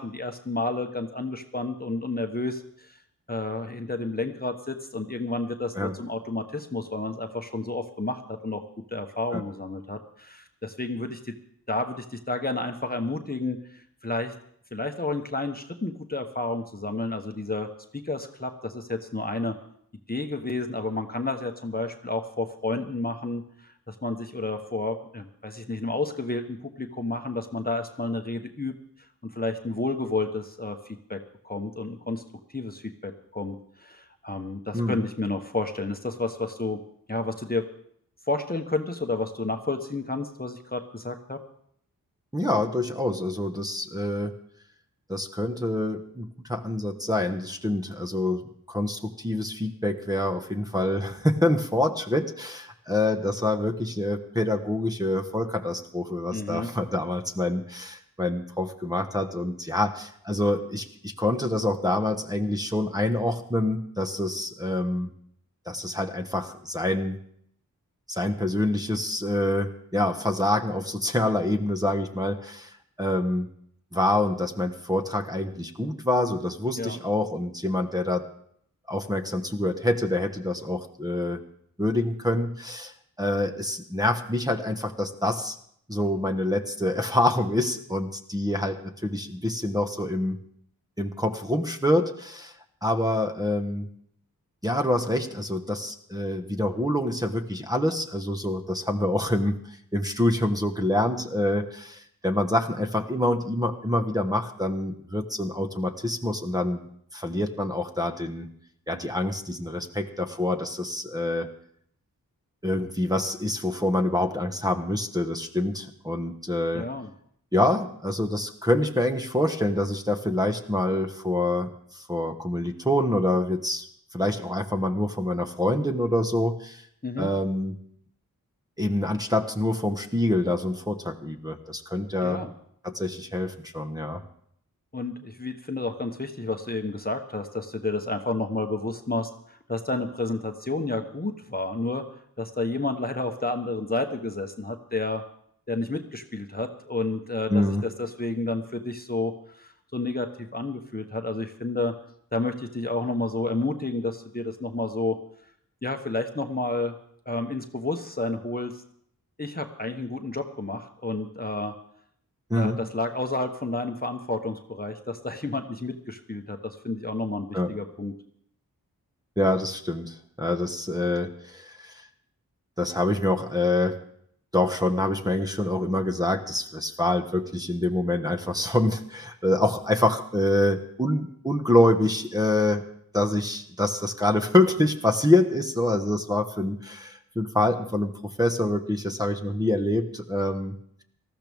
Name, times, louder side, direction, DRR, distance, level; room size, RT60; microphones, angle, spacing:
voice 1, 0.0-3.0 3.3-8.6 8.9-11.3 11.7-14.3 14.7-17.7 18.0-19.5 20.1-28.8 29.2-32.2 32.5-36.8 37.1-37.6 38.3-41.4 56.3-56.7 76.8-77.0 116.7-117.1 127.0-127.3 132.2-132.5 134.9-142.0 142.4-145.2 145.7-147.7 148.0-151.9 152.3-155.2 155.8-156.9 157.3-158.8 159.4-161.7 162.5-168.1, left 2 dB, 25° left, 5 dB, 1.1 m, -30 dB
voice 2, 34.7-35.0 42.3-44.3 45.1-48.4 48.7-65.1 65.7-67.2 68.1-72.7 73.0-73.5 73.9-78.3 78.9-81.4 81.8-82.9 83.2-85.6 85.9-90.4 91.0-92.5 92.8-93.9 94.6-99.6 99.9-106.8 107.1-108.5 108.9-111.5 112.6-116.9 117.5-123.9 124.1-126.9 127.2-127.8 128.8-132.4 132.8-134.2 147.5-147.8 162.5-162.8 167.5-167.7 169.4-172.1 172.8-174.0 174.5-182.8 183.1-190.8, left 1 dB, 10° right, 5 dB, 1.3 m, -26 dB
19.0 x 14.0 x 3.6 m, 0.66 s
wide cardioid pair, 45°, 36 cm